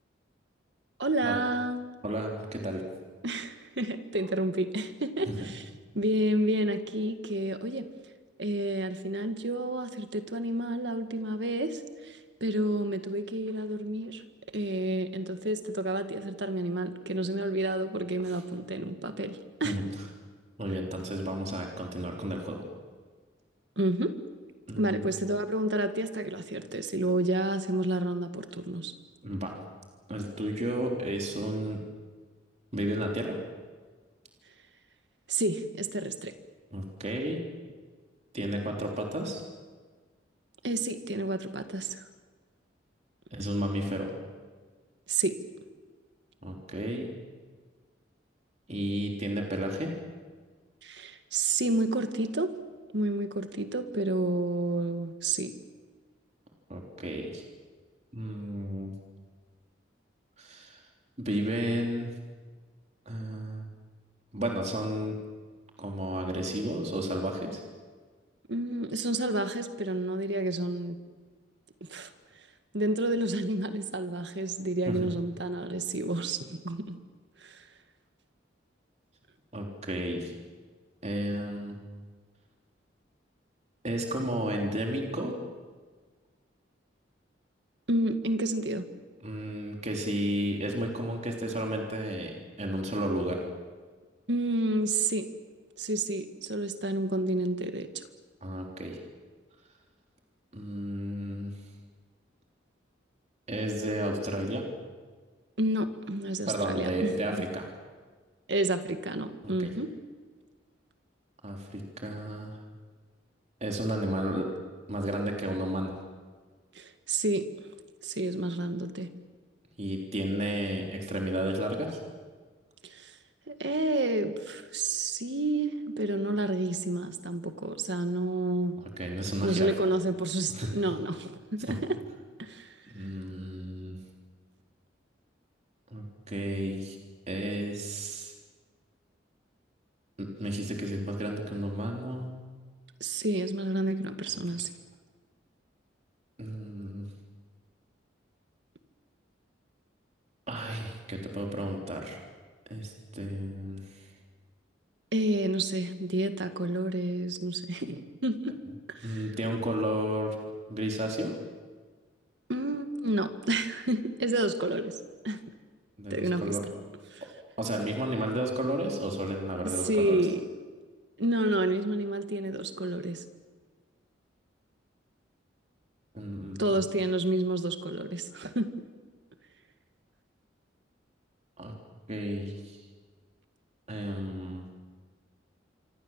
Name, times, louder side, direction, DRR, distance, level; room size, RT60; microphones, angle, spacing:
voice 1, 1.0-1.8 3.2-5.7 5.9-7.9 8.4-14.2 14.5-19.7 23.8-24.2 24.8-28.9 35.3-36.3 40.6-42.0 45.1-45.4 50.8-52.5 52.9-55.5 68.5-71.0 71.8-72.1 72.7-77.0 77.4-77.6 87.9-88.9 94.3-95.3 95.8-98.0 105.6-107.1 108.5-109.9 116.8-117.5 118.0-119.1 122.8-123.2 123.5-128.8 129.4-132.0 132.4-132.7 143.0-144.7 155.1-158.6 159.0-159.3 162.5-165.0 165.2-165.4 166.1-166.7 167.1-167.2 169.6-170.4 171.2-173.2 176.6-178.7, right 1 dB, 65° right, 9 dB, 1.9 m, -30 dB
voice 2, 2.0-2.8 5.3-5.5 18.3-18.4 19.6-19.8 20.6-22.6 24.7-25.0 29.2-29.5 30.1-31.8 32.7-33.4 36.7-37.4 38.3-39.4 43.3-44.1 46.4-47.1 48.7-50.0 56.7-57.4 58.1-58.9 60.4-60.8 61.2-62.1 63.1-63.7 64.3-65.2 65.8-67.6 74.9-75.1 79.5-80.4 81.0-81.8 83.8-85.4 89.2-93.4 98.4-99.0 100.5-101.5 103.5-104.7 106.5-107.6 109.4-109.7 111.4-112.6 113.6-114.5 114.9-116.0 119.8-122.0 129.0-129.7 130.5-130.7 131.7-131.8 132.9-134.0 135.9-137.0 137.3-138.3 140.2-142.3 144.3-144.4 146.4-147.1 150.5-152.2 152.7-154.1 159.0-160.4 160.7-161.3 166.0-166.7 167.6-170.2 176.1-176.6 181.6-181.7 182.1-182.8 183.9-184.6, right 1 dB, 35° right, 1 dB, 3.5 m, -32 dB
27.0 x 25.0 x 7.4 m, 1.5 s
head